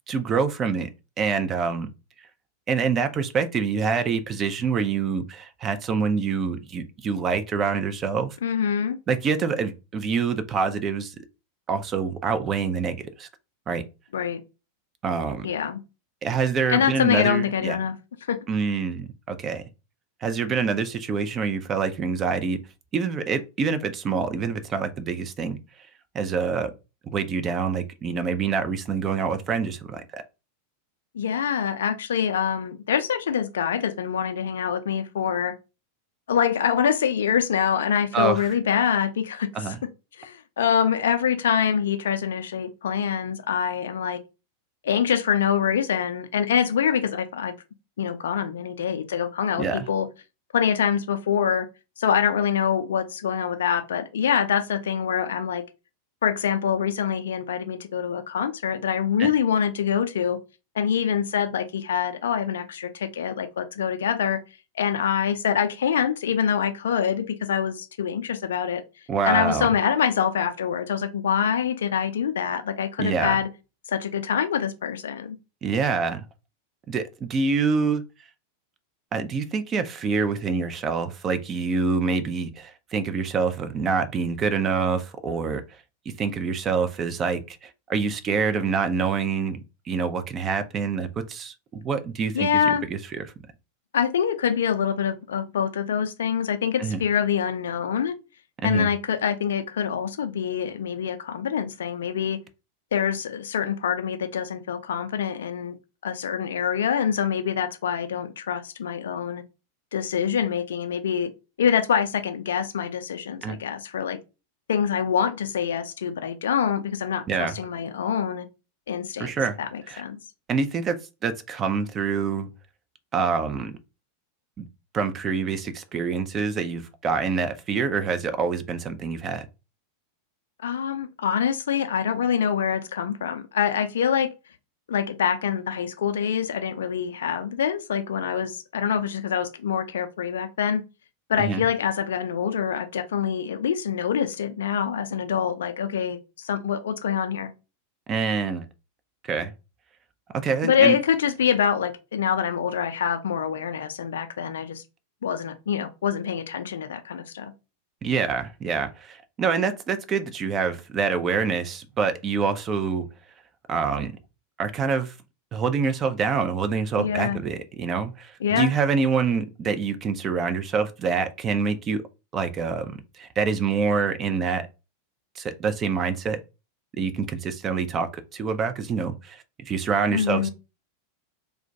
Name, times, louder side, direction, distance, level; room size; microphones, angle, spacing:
voice 1, 0.1-0.9 1.2-1.9 2.7-8.4 9.1-11.2 11.7-13.3 13.7-13.8 15.0-15.5 16.2-17.8 18.5-19.6 20.2-22.6 22.9-25.6 26.1-26.7 27.0-30.2 38.1-38.5 39.5-39.8 49.6-49.9 59.2-59.3 69.1-69.7 73.0-73.4 75.6-76.2 76.9-78.0 79.1-85.6 86.2-89.6 89.9-92.7 93.1-93.2 96.8-97.0 98.6-98.9 113.4-113.6 117.3-117.6 119.2-119.6 119.9-120.0 120.5-121.0 121.2-122.5 123.1-123.8 124.6-124.7 124.9-129.5 141.4-141.6 148.1-148.7 149.2-149.5 150.3-151.0 158.0-163.1 163.7-164.1 164.6-165.1 165.5-172.0 172.3-174.7 175.4-176.4 177.0-180.5, right 5 dB, 25° right, 0.4 m, -26 dB
voice 2, 8.4-9.0 14.1-14.4 15.4-15.8 16.7-18.0 18.3-18.4 31.1-35.5 36.3-39.7 40.2-44.2 44.8-47.5 48.0-50.1 50.5-51.7 52.0-55.6 56.2-60.4 60.8-64.4 64.8-68.8 69.2-73.5 73.9-75.4 92.3-92.8 93.9-98.1 98.6-102.4 102.9-105.8 106.0-109.4 109.9-111.3 111.6-114.2 114.7-118.5 118.9-119.3 119.6-120.2 130.6-134.3 134.9-140.8 141.3-147.5 150.6-154.8 155.2-157.5 167.0-167.4 168.4-168.7 180.1-180.5, left 8 dB, 65° left, 0.4 m, -25 dB
2.1 x 2.1 x 2.6 m
figure-of-eight pair, 90°, 0 cm